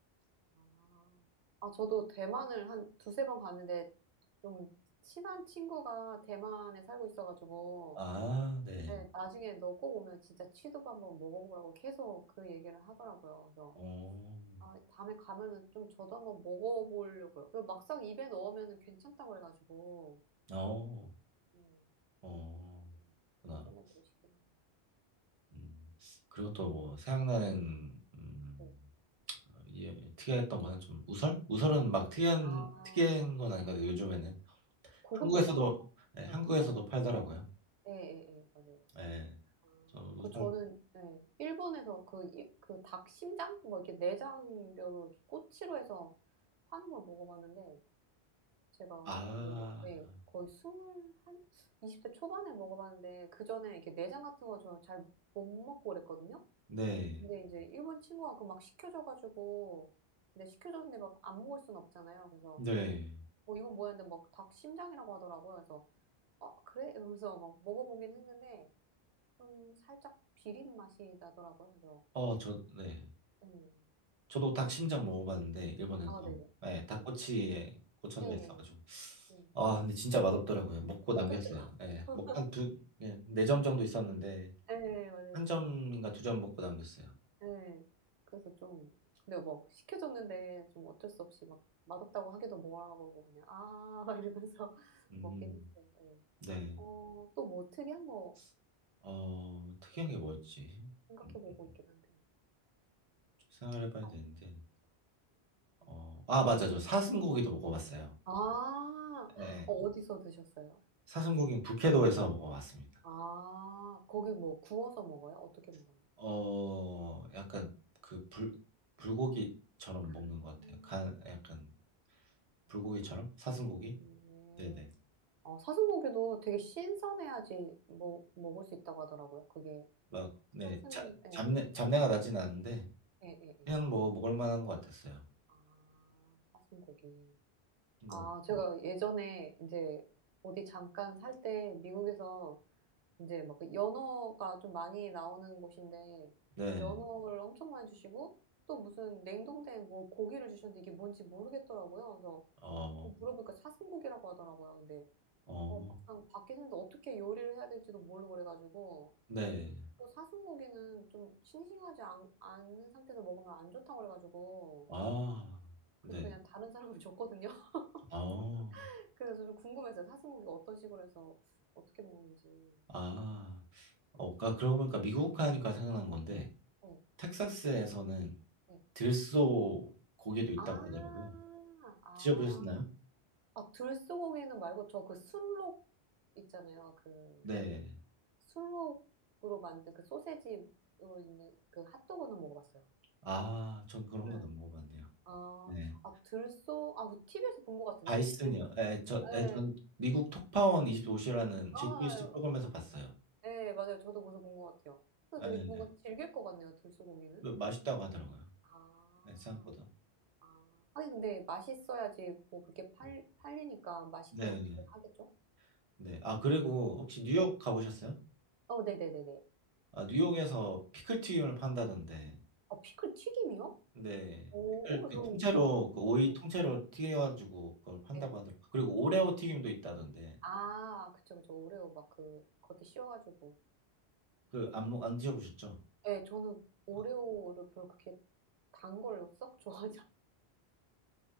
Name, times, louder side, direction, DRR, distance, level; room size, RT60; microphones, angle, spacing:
voice 1, 0.6-1.2 1.6-3.9 4.4-4.7 5.0-8.0 8.9-13.7 14.6-20.2 21.5-21.8 23.7-23.8 28.6-28.7 32.4-33.0 35.0-35.5 36.2-36.4 37.8-38.8 39.6-46.1 46.7-47.8 48.8-50.1 50.3-55.1 55.4-56.4 57.2-59.9 60.4-62.6 63.5-65.8 66.4-68.7 69.4-70.1 70.4-72.0 73.4-73.8 76.1-76.5 76.7-77.1 78.2-78.6 79.3-79.5 81.2-81.7 82.1-82.4 84.7-85.5 87.4-87.8 88.3-88.9 89.3-91.6 91.9-96.2 96.8-98.3 101.1-102.0 105.8-106.1 108.3-110.8 113.0-115.8 120.0-121.3 123.9-124.9 125.4-129.9 130.6-131.5 133.2-133.7 135.5-136.3 136.7-137.3 138.1-140.0 140.4-142.6 143.2-146.3 146.8-148.3 148.7-152.4 153.0-155.0 155.7-159.1 160.0-164.9 166.2-168.0 168.7-171.3 172.0-172.7 176.8-177.0 178.7-178.8 180.6-182.8 183.6-185.8 186.4-187.4 188.6-189.0 189.4-190.7 191.0-192.6 194.3-194.5 195.3-195.7 196.0-198.5 199.2-199.6 201.7-202.4 203.4-205.0 205.3-207.4 208.6-209.7 210.4-210.7 210.9-214.6 214.9-215.3 217.4-217.5 218.7-219.4 221.4-221.5 222.7-223.7 224.5-225.4 226.3-226.4 228.1-228.3 230.4-232.4 232.8-233.5 236.0-236.6 236.9-238.1 238.7-240.0, right 7 dB, 90° right, 7 dB, 0.9 m, -43 dB
voice 2, 7.9-9.0 13.8-14.6 20.5-21.1 22.2-22.8 23.4-23.6 25.5-28.7 29.7-32.6 32.9-34.3 34.8-35.7 36.1-37.4 38.9-39.3 39.9-40.5 49.1-49.9 56.7-57.2 62.6-63.1 72.1-73.0 74.3-76.4 76.6-77.7 78.0-78.4 78.9-79.3 79.5-82.7 83.0-84.5 85.3-87.1 95.1-95.6 96.4-96.8 99.0-100.9 101.2-101.3 103.6-104.6 105.9-108.1 109.4-109.6 111.1-112.9 116.2-117.7 118.0-118.5 119.0-119.5 119.8-120.5 120.8-121.7 122.7-123.9 124.6-124.9 130.1-132.9 133.7-135.2 138.0-138.3 146.6-147.0 152.6-153.1 155.5-155.9 159.3-159.8 164.9-165.6 166.0-166.3 168.1-168.8 172.9-173.9 174.2-176.4 177.2-178.3 179.0-179.9 180.2-181.3 182.2-182.9 187.4-187.9 193.2-195.1 195.7-195.9 198.1-199.7 200.0-203.1 205.4-205.7 207.4-208.4 209.2-209.8 214.3-214.8 216.0-218.2 219.9-222.3 224.0-224.5 224.9-228.4 228.7-230.3 234.5-235.7, right 1 dB, 40° right, 2 dB, 0.7 m, -36 dB
2.5 x 2.3 x 3.5 m, 0.34 s
omnidirectional pair, 1.1 m